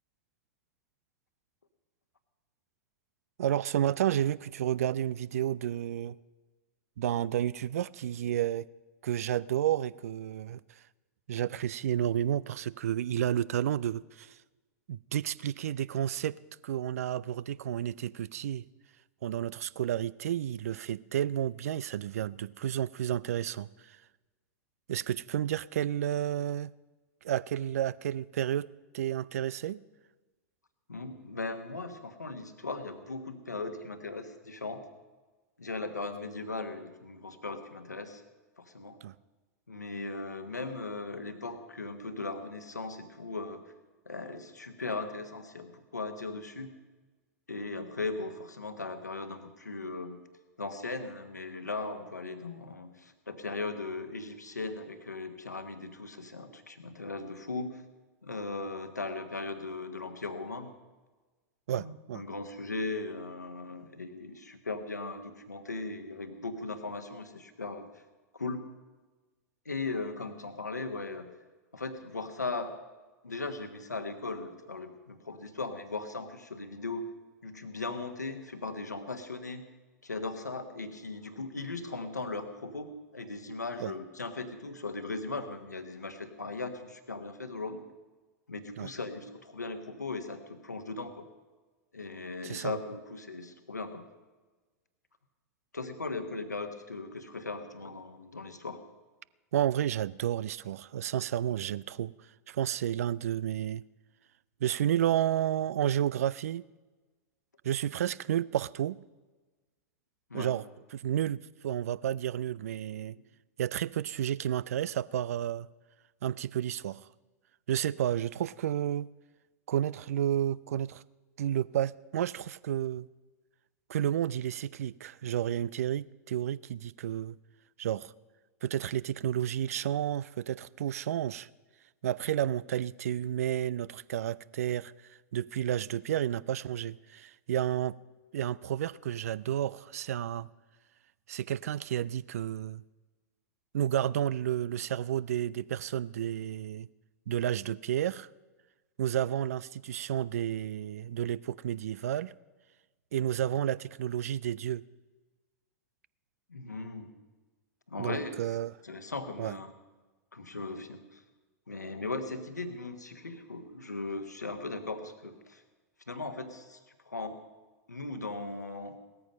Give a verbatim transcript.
Alors ce matin, j'ai vu que tu regardais une vidéo de d'un d'un youtubeur qui est que j'adore et que j'apprécie énormément parce que il a le talent de d'expliquer des concepts qu'on a abordés quand on était petit pendant notre scolarité. Il le fait tellement bien et ça devient de plus en plus intéressant. Est-ce que tu peux me dire quelle euh, à quelle à quelle période t'es intéressé? Mmh, ben, moi, franchement, l'histoire, il y a beaucoup de périodes qui m'intéressent, différentes. Je dirais la période médiévale est une grosse période qui m'intéresse, forcément. Ouais. Mais euh, même euh, l'époque un peu de la Renaissance et tout, euh, elle est super intéressante, il y a beaucoup à dire dessus. Et après, bon, forcément, tu as la période un peu plus euh, ancienne, mais là, on peut aller dans la période euh, égyptienne avec euh, les pyramides et tout, ça c'est un truc qui m'intéresse de fou. Euh, tu as la période de, de l'Empire romain, Ouais, ouais. un grand sujet euh, et super bien documenté et avec beaucoup d'informations et c'est super euh, cool. Et euh, comme tu en parlais, ouais, euh, en fait, voir ça, déjà j'ai aimé ça à l'école, à travers le, le prof d'histoire, mais voir ça en plus sur des vidéos YouTube bien montées, fait par des gens passionnés qui adorent ça et qui du coup illustrent en même temps leurs propos avec des images Ouais, euh, bien faites et tout, que ce soit des vraies images, même il y a des images faites par I A qui sont super bien faites aujourd'hui. Mais du coup, ouais. ça illustre trop bien les propos et ça te plonge dedans, quoi. Et C'est ça, pour le ça. coup, c'est c'est trop bien, quoi. Toi, c'est quoi les, un peu les périodes qui te- que tu préfères justement dans, dans l'histoire? Moi, en vrai, j'adore l'histoire. Sincèrement, j'aime trop. Je pense que c'est l'un de mes... Je suis nul en, en géographie. Je suis presque nul partout. Ouais. Genre, nul, on va pas dire nul, mais il y a très peu de sujets qui m'intéressent à part euh, un petit peu l'histoire. Je sais pas, je trouve que connaître le, connaître le passé... Moi, je trouve que, que le monde, il est cyclique. Genre, il y a une théorie, théorie qui dit que, genre, peut-être les technologies, ils changent, peut-être tout change. Mais après, la mentalité humaine, notre caractère, depuis l'âge de pierre, il n'a pas changé. Il y a un, il y a un proverbe que j'adore. C'est un, c'est quelqu'un qui a dit que nous gardons le, le cerveau des, des personnes des, de l'âge de pierre. Nous avons l'institution des, de l'époque médiévale et nous avons la technologie des dieux. Mhm. En vrai, Donc, c'est euh, intéressant comme, ouais, euh, comme philosophie, hein. Mais, mais ouais, cette idée du monde cyclique, faut- je, je suis un peu d'accord parce que finalement, en fait, si tu prends nous dans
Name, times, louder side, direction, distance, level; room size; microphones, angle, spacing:
voice 1, 3.4-6.2 7.0-8.7 9.0-10.6 11.3-14.4 14.9-16.4 16.6-18.6 19.2-24.0 24.9-26.7 27.2-28.7 28.9-29.8 39.0-39.1 61.7-62.2 83.8-83.9 88.8-88.9 92.4-92.7 99.5-102.1 102.5-103.8 104.6-106.6 107.6-109.0 110.3-110.6 110.9-113.2 113.6-115.7 116.2-117.0 117.7-119.1 119.7-121.0 121.4-123.1 123.9-127.4 127.8-128.1 128.6-131.5 132.0-134.9 135.3-138.0 138.3-140.5 141.3-142.8 143.7-146.9 147.3-148.3 149.0-152.3 153.1-154.8 158.0-158.7 159.4-159.6, right 11 dB, 60° right, 0.4 m, -31 dB
voice 2, 30.9-34.8 35.6-38.2 38.6-39.0 39.7-43.6 44.0-46.7 47.5-50.2 50.6-57.8 58.2-60.7 61.7-67.9 68.3-68.7 69.6-71.3 71.7-72.7 73.2-77.1 77.4-79.7 80.0-87.8 88.5-91.3 91.9-94.1 95.7-98.8 110.3-110.5 156.5-157.1 157.9-158.5 158.8-159.7 160.3-161.2 161.7-165.6 166.1-166.8 167.0-167.4 167.9-169.0, left 3 dB, 80° left, 1.3 m, -38 dB
18.0 x 14.0 x 5.3 m
figure-of-eight pair, 95°, 9 cm